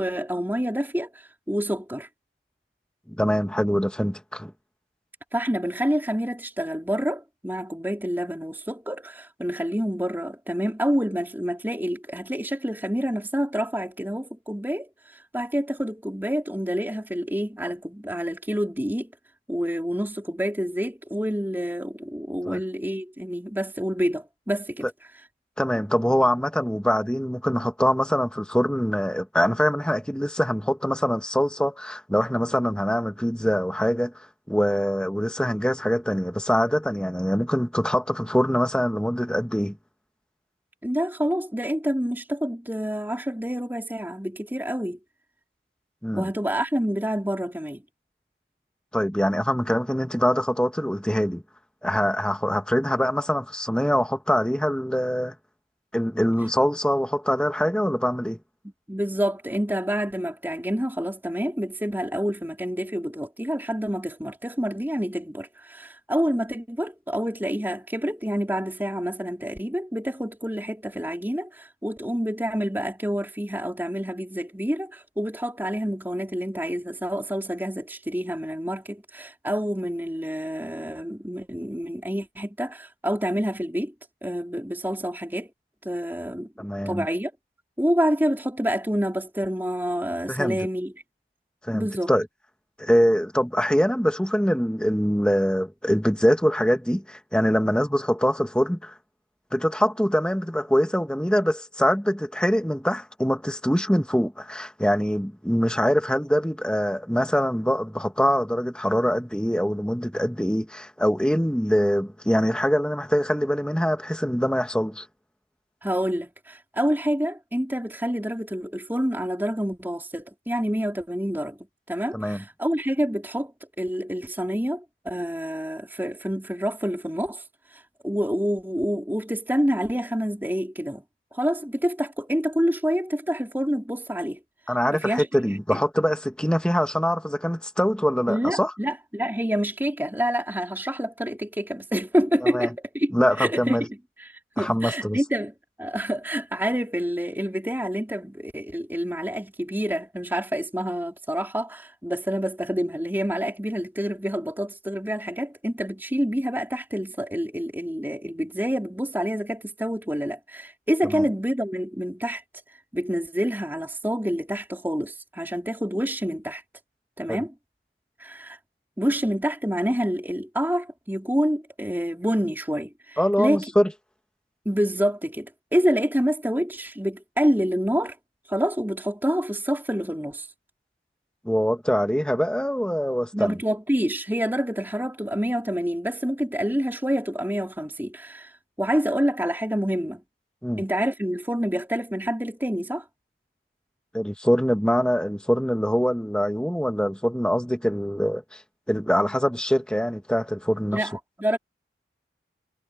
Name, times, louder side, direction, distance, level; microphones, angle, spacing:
voice 1, 0.0-2.1 5.3-19.1 19.5-24.9 40.8-45.0 46.1-47.8 58.9-83.9 84.2-85.5 85.8-86.5 86.9-87.3 87.8-90.9 91.7-92.1 115.8-121.6 121.9-127.4 127.7-131.0 131.3-134.4 134.9-135.3 135.7-135.8 138.3-143.8 144.2-145.5 145.8-162.4 162.9-166.6 167.2-167.5 168.2-168.6 169.0-173.6 174.7-178.2 178.5-180.5 183.3-190.2 190.8-193.0 200.9-201.6, equal, 10° right, 3.9 m, -27 dB
voice 2, 3.1-4.5 22.5-22.6 25.6-34.1 34.5-39.8 46.0-46.3 48.9-51.4 51.8-55.3 55.9-58.4 86.6-87.1 90.3-90.6 91.6-92.3 92.8-98.9 99.5-115.0 122.1-122.4 134.7-138.7 142.5-142.7 143.1-143.8 144.6-145.2 161.1-161.2 167.3-167.4 173.2-173.9 181.4-183.6 190.6-190.8 194.1-198.6 198.9-201.1, equal, 5° left, 1.6 m, -24 dB
head